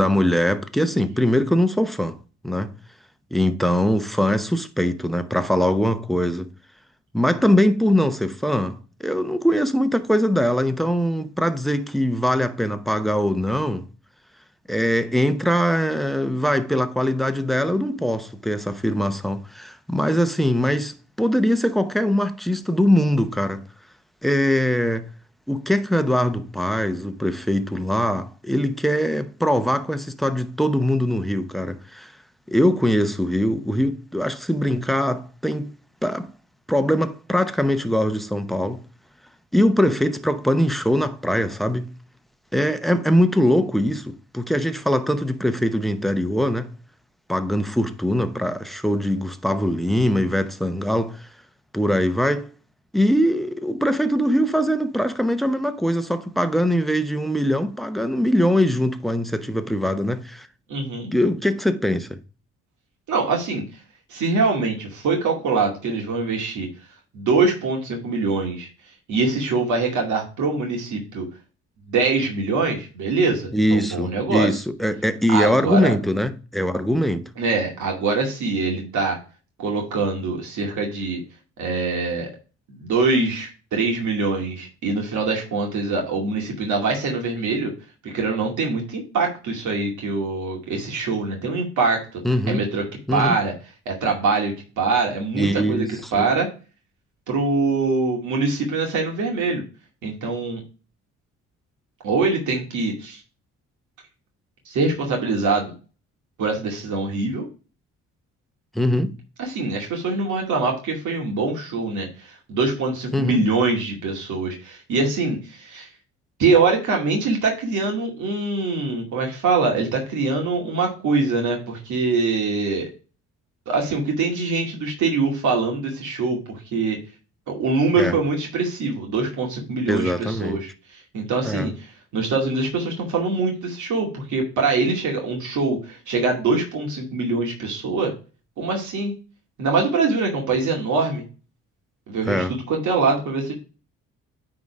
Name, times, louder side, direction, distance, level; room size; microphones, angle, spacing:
voice 1, 0.0-2.2 2.4-2.7 3.3-6.5 7.1-13.9 14.7-23.6 24.2-25.1 25.5-32.1 32.5-35.7 36.0-36.3 36.7-38.8 39.5-41.9 42.5-46.7 47.3-51.3 51.7-52.5 52.9-60.5 61.1-62.2 73.5-77.3 92.2-92.6 93.1-93.4 95.3-96.3 108.7-109.2 113.1-113.4 128.0-128.2 129.9-130.6 131.4-131.7 142.2-142.5, equal, ahead, 0.9 m, -22 dB
voice 2, 60.7-61.1 63.1-63.8 64.1-66.7 67.1-68.7 69.1-71.2 71.9-74.6 75.3-75.9 77.4-79.2 79.6-81.2 81.6-82.3 82.7-87.7 88.0-92.2 92.5-92.9 93.1-93.5 93.9-95.8 96.1-96.5 97.3-99.6 100.0-100.6 102.0-103.2 104.7-105.7 106.4-107.5 109.4-115.9 116.4-122.9 123.7-127.0 127.5-138.1 138.6-139.1 139.6-141.2 142.1-143.5, right 3 dB, 75° right, 2.3 m, -23 dB
9.5 x 3.9 x 4.8 m
cardioid pair, 90°, 30 cm